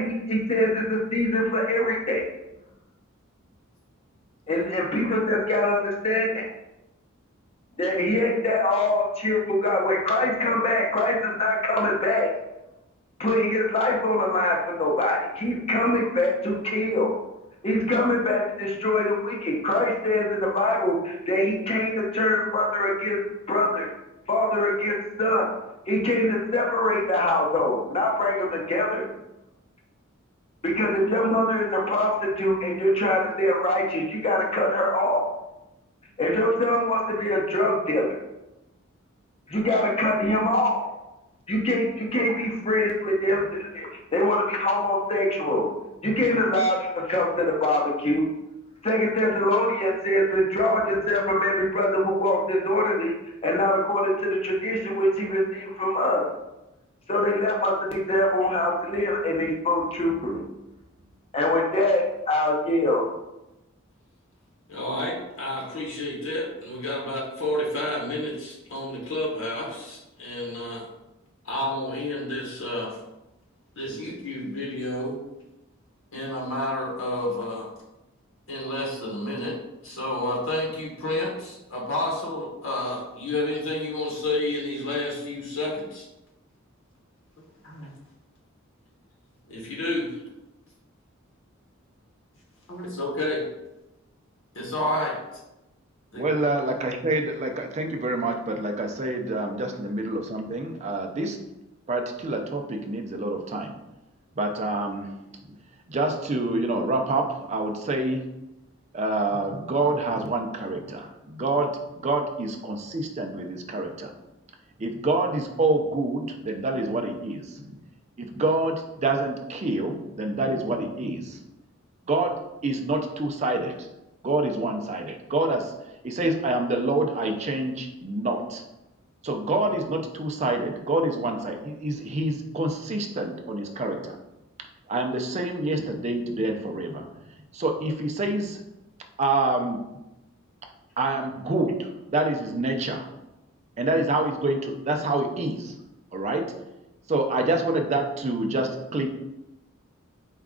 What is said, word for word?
He says it's a season for everything. And, and people just gotta understand that. That he ain't that all cheerful God. When Christ come back, Christ is not coming back putting his life on the line for nobody. He's coming back to kill. He's coming back to destroy the wicked. Christ says in the Bible that he came to turn brother against brother, father against son. He came to separate the household, not bring them together. Because if your mother is a prostitute and you're trying to live righteous, you got to cut her off. If your son wants to be a drug dealer, you got to cut him off. You can't, you can't be friends with them. They want to be homosexual. You can't allow them to come to the barbecue. Second Thessalonians says, withdraw yourself from every brother who walks disorderly and not according to the tradition which he received from us. So they left us an example on how to live, and they spoke truthfully. And with that, I'll yield. All right, I appreciate that. We got about forty-five minutes on the clubhouse, and uh, I'm gonna end this uh, this YouTube video in a matter of uh, in less than a minute. So uh, thank you, Prince. Apostle, uh, you have anything you want to say in these last few seconds? If you do, it's okay. It's all right. Well, uh, like I said, like I thank you very much, but like I said, I'm um, just in the middle of something. Uh, this particular topic needs a lot of time, but um, just to you know wrap up, I would say uh, God has one character. God, God is consistent with his character. If God is all good, then that is what he is. If God doesn't kill, then that is what he is. God is not two-sided. God is one-sided. God has, he says, I am the Lord, I change not. So God is not two-sided. God is one-sided. He is, he is consistent on his character. I am the same yesterday, today, and forever. So if he says, um, I am good, that is his nature. And that is how he's going to, that's how he is. All right? So I just wanted that to just click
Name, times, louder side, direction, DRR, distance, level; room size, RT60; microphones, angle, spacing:
voice 1, 0.0-2.2 4.5-6.5 7.8-12.3 13.2-17.1 17.6-23.2 23.5-23.9 24.3-25.5 25.9-29.0 30.6-35.3 36.2-38.2 39.5-40.9 41.5-45.7 46.0-48.2 48.8-53.1 53.4-56.2 57.1-60.4 61.3-63.0, left 1 dB, 30° left, 0 dB, 0.7 m, -24 dB
voice 2, 64.7-70.8 71.4-73.0 73.8-75.2 76.1-77.7 78.5-79.6 79.8-86.1 87.6-87.9 89.5-90.2 92.7-93.4 94.5-95.2 96.1-96.3, left 1 dB, 75° left, -3 dB, 1.0 m, -30 dB
voice 3, 96.2-101.4 101.9-103.7 104.4-105.1 105.9-108.2 108.9-111.7 112.0-114.1 114.8-117.7 118.2-118.8 119.0-121.4 122.1-122.3 122.6-123.7 124.2-125.7 126.0-128.6 129.2-134.1 134.9-137.0 137.5-138.6 139.2-139.8 141.0-141.7 142.1-143.0 143.8-145.7 146.1-146.4 147.1-149.1, right 2 dB, 35° right, 4 dB, 0.5 m, -27 dB
4.4 x 2.4 x 3.7 m, 0.93 s
head